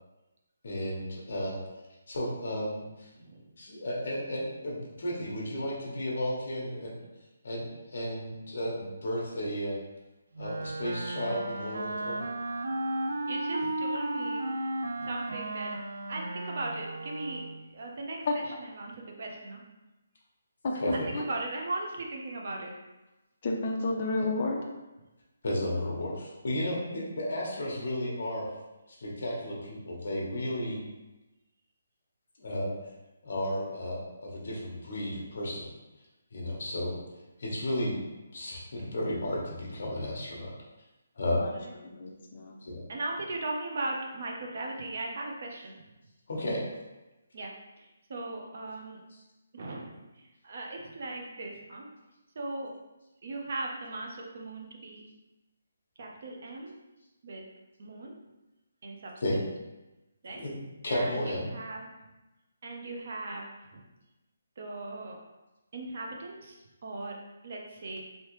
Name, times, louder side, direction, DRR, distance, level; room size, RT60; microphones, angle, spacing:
voice 1, 0.6-1.6 2.1-3.1 3.6-6.9 7.4-9.8 10.4-12.3 20.8-21.1 25.4-28.4 28.9-30.8 32.4-32.7 33.2-35.7 36.3-36.9 37.4-38.0 38.3-40.5 41.2-41.4 42.6-42.8 46.3-46.6 59.2-59.4 60.3-60.6 60.8-61.5, left 1 dB, 55° left, -3 dB, 1.0 m, -33 dB
Wind instrument woodwind instrument, 10.4-17.7, right 1 dB, 90° right, 0.3 m, -34 dB
voice 2, 13.3-14.7 15.0-15.8 16.1-17.5 17.7-19.6 20.9-22.7 42.9-45.8 47.3-47.5 47.8-49.0 49.5-49.9 50.4-51.9 52.4-52.7 53.2-55.0 56.0-56.7 57.2-57.4 57.8-58.1 58.8-59.4 60.2-60.4 60.9-62.0 62.6-63.4 63.7-63.8 64.6-65.2 65.7-67.2 67.4-68.0, right 2 dB, 45° right, 0 dB, 0.6 m, -38 dB
voice 3, 23.4-24.6 41.3-41.5 41.8-42.6, left 2 dB, 35° left, 0 dB, 0.5 m, -31 dB
3.2 x 2.7 x 3.1 m, 1.0 s
hypercardioid pair, 175°, 0 cm